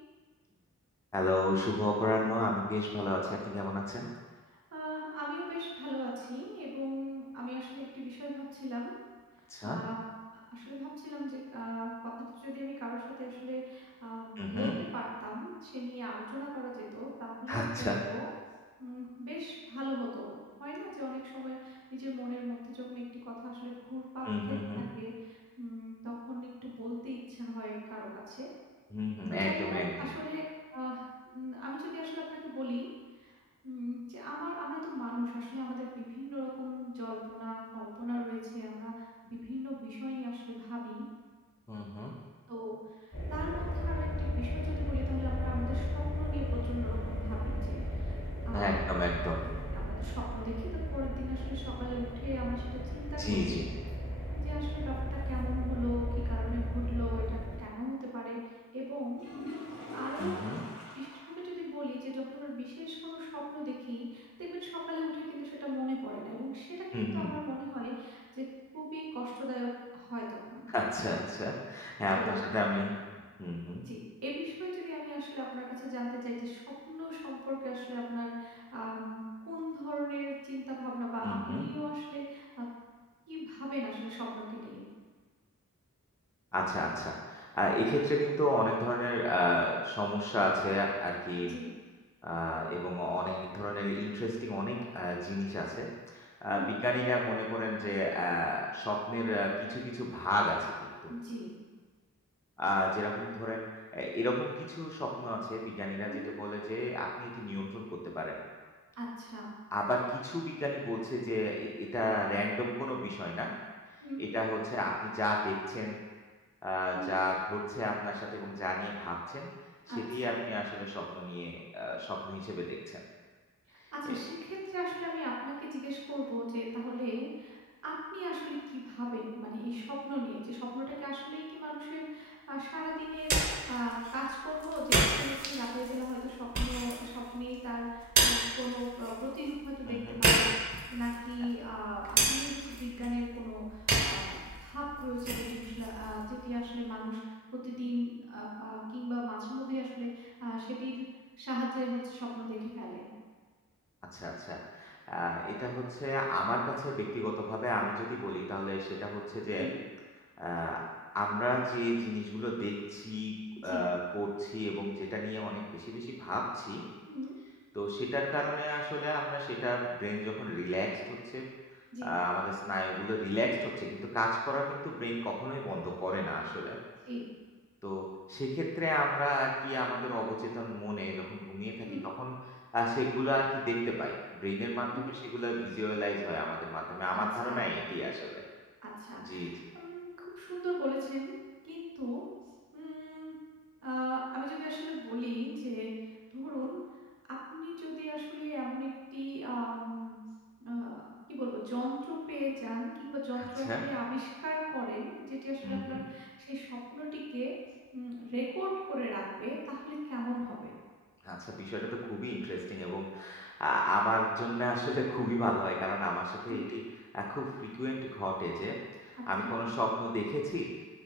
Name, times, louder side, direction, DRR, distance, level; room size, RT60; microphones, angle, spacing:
voice 1, 1.1-4.1 9.5-9.8 14.4-14.8 17.5-18.0 24.2-24.9 28.9-30.2 41.7-42.1 48.5-49.4 53.2-53.7 60.2-60.6 66.9-67.3 70.7-73.0 73.4-73.9 81.2-81.7 86.5-91.5 92.2-101.1 102.6-103.7 103.9-108.4 109.7-113.5 114.2-116.0 116.6-119.5 119.9-123.0 124.1-124.2 139.9-140.2 154.1-159.7 160.4-160.8 161.1-163.4 163.6-166.8 167.7-171.5 172.0-176.8 177.8-188.4 189.3-189.5 203.4-203.8 205.6-206.0 211.2-216.8 217.1-220.7, left 1 dB, 10° left, -1 dB, 0.4 m, -33 dB
voice 2, 4.7-9.0 9.6-10.1 10.3-11.9 12.3-18.3 18.8-28.5 29.4-30.4 30.7-31.1 31.3-32.9 33.2-33.3 33.6-41.0 42.5-42.8 43.1-48.2 48.5-49.0 49.7-53.6 54.3-58.4 58.7-59.2 59.9-60.5 60.9-68.4 68.7-70.7 72.1-72.4 73.8-82.7 83.3-84.8 91.4-91.7 96.4-96.7 101.1-101.5 106.0-106.3 109.0-109.5 114.0-114.3 116.9-117.2 119.9-120.4 123.9-127.6 127.8-140.4 140.9-151.1 151.4-153.1 159.5-159.8 163.6-163.9 167.1-167.4 171.9-172.1 177.1-177.3 181.8-182.1 184.9-185.1 187.1-187.7 188.8-191.4 191.6-192.3 192.7-193.3 193.8-195.9 196.3-196.8 197.3-200.2 200.6-207.5 207.9-210.8 216.5-216.8 219.1-219.7, equal, 80° right, -2 dB, 0.7 m, -38 dB
sound 1, 43.1-57.6, equal, 60° left, 1.1 m, -35 dB
sound 2, 59.1-61.4 61.7-61.8 62.3-62.4 66.1-66.2, left 1 dB, 80° left, 0.9 m, -44 dB
sound 3, 133.0-147.0, right 2 dB, 40° right, 0.5 m, -33 dB
3.3 x 3.1 x 2.6 m, 1.4 s
head